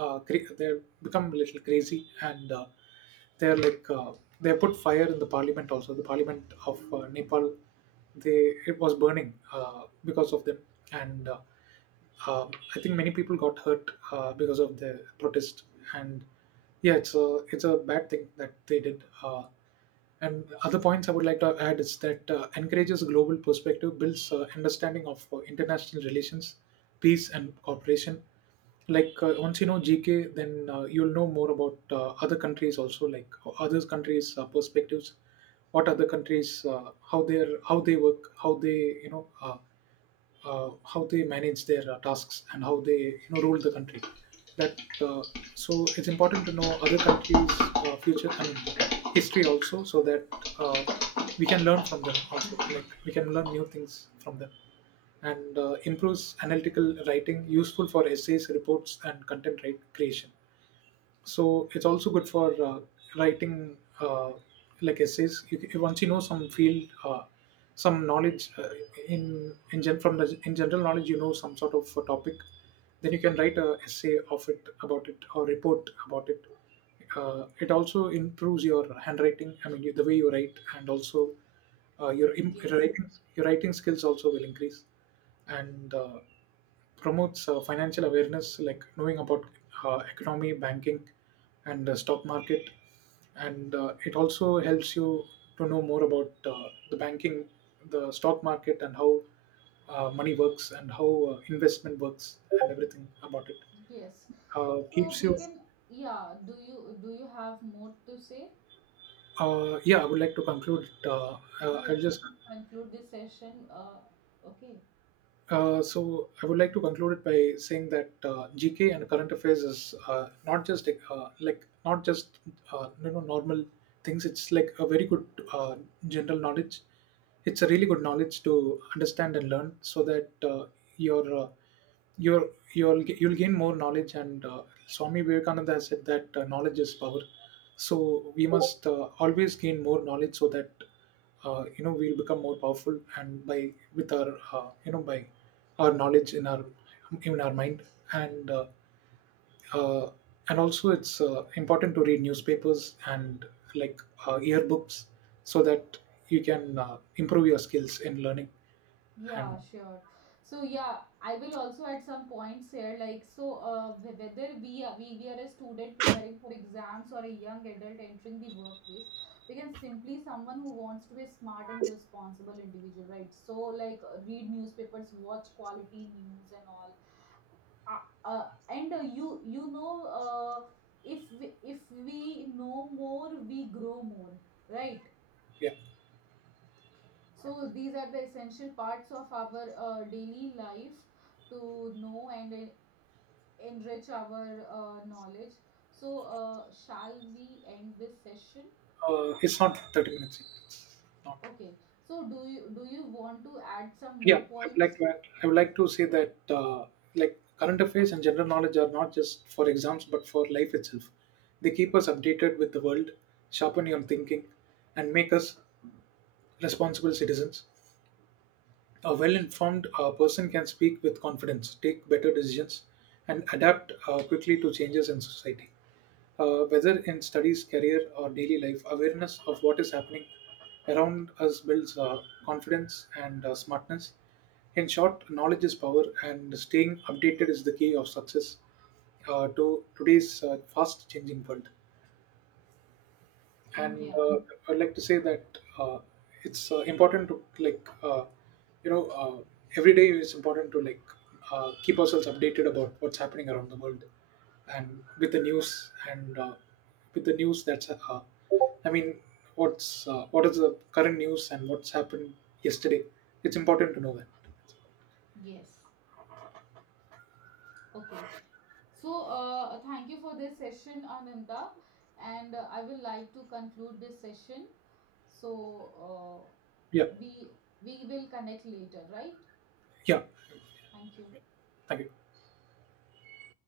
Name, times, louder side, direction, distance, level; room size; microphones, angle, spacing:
voice 1, 0.0-3.0 3.4-7.6 8.1-10.6 10.9-11.4 12.2-15.5 15.8-16.2 16.8-19.5 20.2-26.5 27.0-28.2 28.9-35.1 35.7-39.6 40.4-44.0 44.6-44.7 45.0-45.3 45.6-48.6 49.1-50.3 50.6-50.9 51.4-54.5 55.2-60.3 61.3-64.4 64.8-67.2 67.8-72.4 73.0-76.4 77.1-81.3 82.0-83.0 83.4-84.8 85.5-86.2 87.0-91.0 91.7-92.7 93.4-97.5 97.8-99.2 99.9-103.6 104.5-105.4 109.0-112.2 115.5-121.5 121.8-122.2 122.7-123.7 124.0-126.8 127.5-130.7 131.0-131.5 132.2-137.5 137.8-140.7 141.4-145.2 145.8-147.8 148.1-148.7 149.6-150.1 150.5-153.4 153.7-153.9 154.2-155.0 155.5-155.8 156.3-158.5 159.4-159.6 166.0-166.2 168.8-169.3 171.6-171.9 185.6-185.8 199.0-200.8 201.2-201.4 204.2-206.9 207.1-211.0 211.6-213.1 213.5-214.4 215.0-215.5 215.8-215.9 216.6-217.6 219.0-222.8 223.3-225.7 226.4-234.1 234.8-238.6 239.2-241.6 243.7-244.4 244.7-245.4 245.7-246.0 246.4-248.3 248.8-249.4 249.7-251.0 251.4-254.0 254.7-256.6 257.1-258.2 258.5-259.2 259.6-262.3 262.6-263.1 263.4-264.2 266.3-266.5 267.1-267.2 267.6-268.4 276.9-277.1 280.1-280.2 280.5-280.6 281.9-282.1 283.3-283.5, right 16 dB, 75° right, 0.5 m, -29 dB
Jar of pickles, 43.3-43.6 43.9-49.8 50.3-53.0 53.4-53.5, left 2 dB, 25° left, 1.0 m, -30 dB
voice 2, 103.7-104.7 104.9-105.6 105.9-108.5 111.7-111.9 112.5-114.1 114.4-114.8 159.2-177.4 177.9-180.7 181.0-184.4 184.7-185.0 187.4-192.7 193.6-195.6 195.9-198.7 201.4-201.7 202.1-204.8 243.8-244.2 265.3-265.6 267.9-268.3 269.0-274.7 275.3-276.5 277.1-277.5 277.8-279.4 280.9-281.3, right 5 dB, 40° right, 1.6 m, -41 dB
4.4 x 2.5 x 4.4 m
cardioid pair, 180°, 41 cm